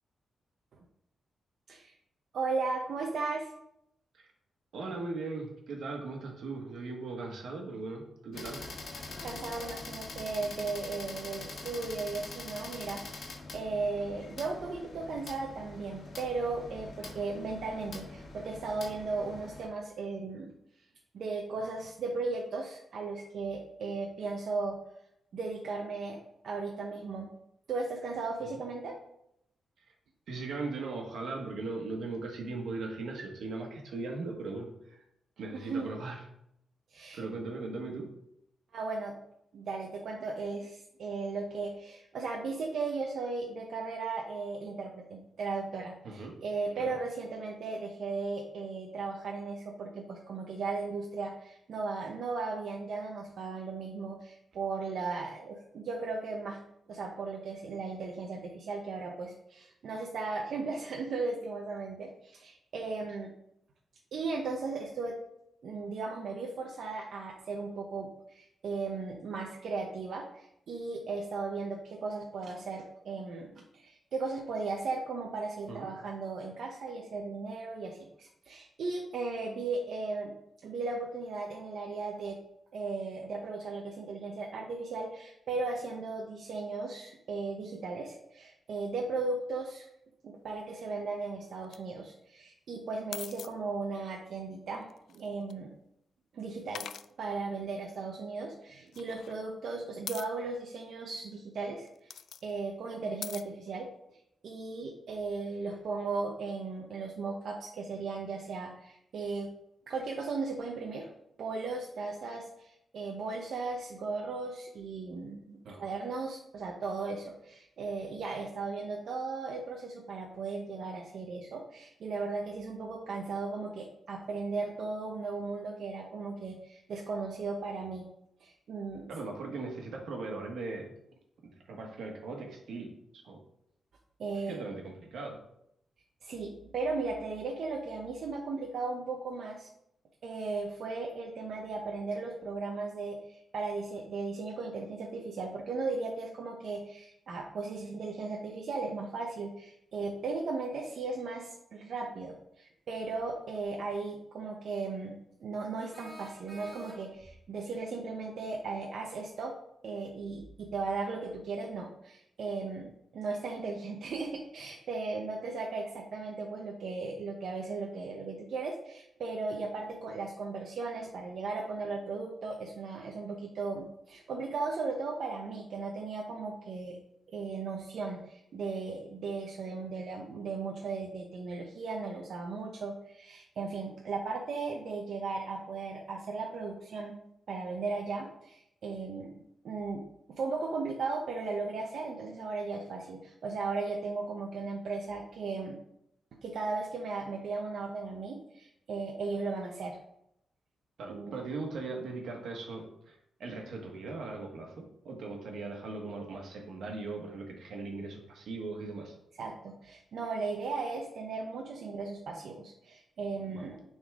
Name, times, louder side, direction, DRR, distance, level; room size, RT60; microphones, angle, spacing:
voice 1, 2.3-3.5 9.0-20.5 21.1-24.8 25.3-26.2 26.4-27.3 27.7-29.0 35.5-35.9 36.9-37.3 38.7-39.1 39.5-56.6 56.9-63.3 64.1-65.1 65.6-80.3 80.6-82.4 82.7-89.9 90.2-95.7 96.3-96.9 97.2-103.9 104.4-109.5 109.9-111.1 111.4-128.1 128.4-129.0 134.2-134.6 136.2-139.7 140.2-159.5 159.8-177.0 177.3-187.2 187.5-189.4 189.6-190.0 190.3-195.8 196.4-200.0 201.1-201.4 209.4-213.8, right 3 dB, 65° right, 0 dB, 0.8 m, -36 dB
voice 2, 4.7-8.6 28.4-28.5 30.3-35.0 35.4-36.2 37.1-38.1 46.0-46.3 46.8-47.0 75.7-75.9 115.6-115.9 129.1-130.9 131.4-132.9 133.2-133.4 134.5-135.4 201.0-209.1 213.5-213.6, right 3 dB, 85° right, 1 dB, 1.5 m, -39 dB
sound 1, 8.3-19.7, left 3 dB, 60° left, 1.5 m, -44 dB
sound 2, 91.5-91.8 93.1-93.5 94.9-95.5 96.7-97.1 98.9-99.3 100.1-100.3 101.8-102.5 103.2-103.4, left 8 dB, 80° left, 0.3 m, -41 dB
sound 3, 153.6-153.7 155.9-157.3, right 1 dB, 15° right, 2.8 m, -48 dB
9.6 x 4.0 x 3.6 m, 0.78 s
wide cardioid pair, 145°, 0 cm